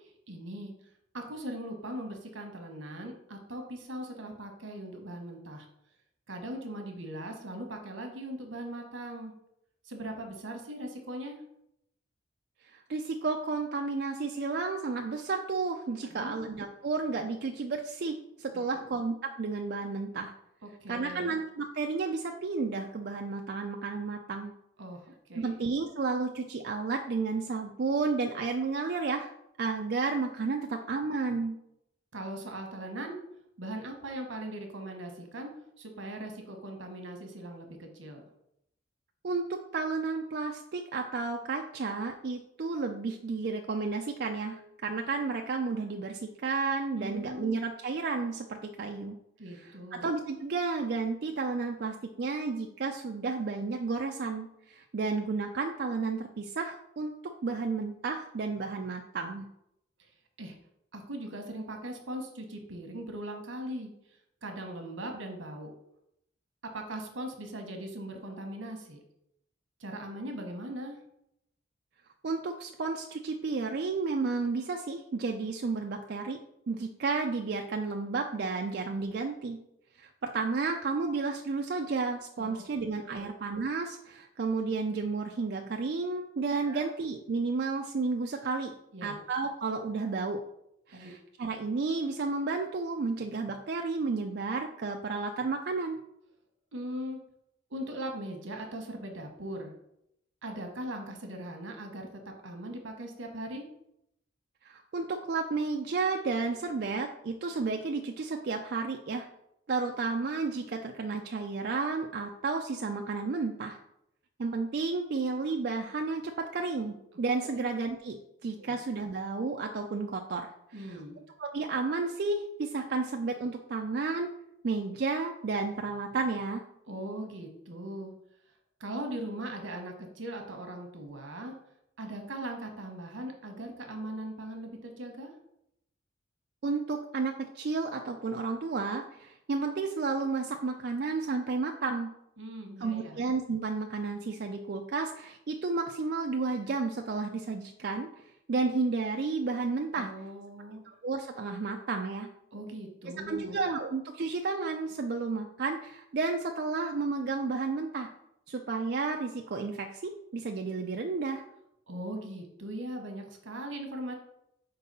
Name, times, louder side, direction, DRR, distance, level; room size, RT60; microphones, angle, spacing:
voice 1, 0.3-0.8 1.1-5.7 6.3-9.3 9.8-11.4 16.0-16.4 18.5-18.9 20.6-21.4 24.8-25.6 32.1-33.2 33.6-38.2 46.9-47.6 49.4-50.1 60.0-60.1 60.4-60.6 60.9-63.9 64.4-65.8 66.6-69.0 69.8-71.0 82.4-82.6 83.0-83.3 86.6-86.9 88.9-89.2 90.9-91.1 96.7-97.2 97.7-99.7 100.4-103.7 117.4-117.6 118.6-118.7 120.7-121.2 126.9-128.1 128.8-131.6 132.0-135.4 142.4-143.2 149.9-150.8 152.5-153.6 161.9-164.1, right 1 dB, 85° right, 4 dB, 1.1 m, -40 dB
voice 2, 12.7-20.3 20.9-24.5 25.3-29.3 29.6-31.6 39.2-49.2 49.5-57.1 57.4-59.5 72.2-76.4 76.7-79.6 80.0-88.7 89.0-90.4 90.9-96.0 104.6-109.3 109.7-113.8 114.4-118.2 118.4-120.5 120.8-121.0 121.4-124.3 124.6-126.6 136.6-142.1 142.8-148.1 148.5-150.1 150.9-152.3 153.3-158.1 158.5-161.4, right 4 dB, 55° right, 3 dB, 0.4 m, -32 dB
4.5 x 3.9 x 5.4 m, 0.78 s
head